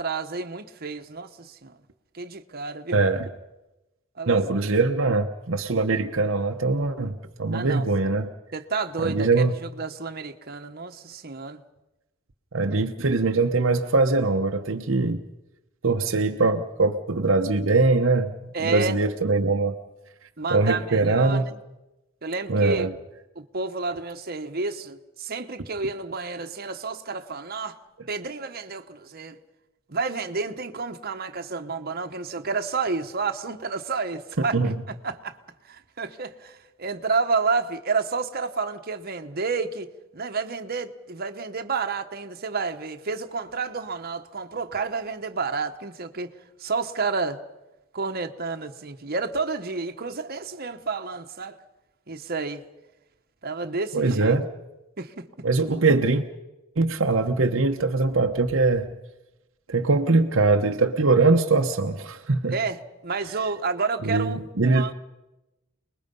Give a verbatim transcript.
atrás aí muito feios, nossa senhora. Fiquei de cara, viu? É. Fala Não, o assim, Cruzeiro na, na Sul-Americana lá tá uma, tá uma ah não, vergonha, né? você tá doido, Ali já aquele jogo não, da Sul-Americana, nossa senhora. ali infelizmente não tem mais o que fazer não. Agora tem que torcer aí para a Copa do Brasil ir bem, né? O É, brasileiro também vamos, vamos mandar recuperar, melhor, né? né? Eu lembro que É, o povo lá do meu serviço, sempre que eu ia no banheiro assim, era só os caras falando, não, Pedrinho vai vender o Cruzeiro. Vai vender, não tem como ficar mais com essa bomba não, que não sei o que, era só isso, o assunto era só isso, sabe? Eu che- entrava lá, filho, era só os caras falando que ia vender e que, não, vai vender, vai vender barato ainda, você vai ver. Fez o contrato do Ronaldo, comprou o cara e vai vender barato, que não sei o que. Só os caras cornetando assim, filho. E era todo dia, e cruzeirense mesmo falando, saca? Isso aí. Tava desse pois jeito. é. Mas o Pedrinho, tem que falar, viu? O Pedrinho ele tá fazendo um papel que é, que é complicado, ele tá piorando a situação. É, mas eu, agora eu quero E ele, uma,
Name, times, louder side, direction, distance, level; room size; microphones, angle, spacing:
voice 1, 0.0-1.8 2.1-3.0 4.2-4.4 7.5-7.8 8.5-11.6 18.5-18.9 20.4-21.6 22.2-22.9 23.3-27.8 28.1-29.4 29.9-34.6 35.0-35.4 35.7-39.9 40.1-46.3 46.6-47.4 47.9-51.6 52.1-52.6 53.4-54.4 55.0-55.5 62.5-64.9, right 4 dB, 45° right, 1.2 m, -30 dB
voice 2, 2.9-3.3 4.3-8.3 9.0-9.5 12.5-15.2 15.8-18.3 18.6-19.7 20.5-21.5 22.5-22.9 34.5-34.7 53.9-54.4 55.4-56.2 56.8-58.9 59.7-62.6 64.0-64.9, right 3 dB, 65° right, 1.0 m, -22 dB
29.0 x 20.5 x 5.5 m
head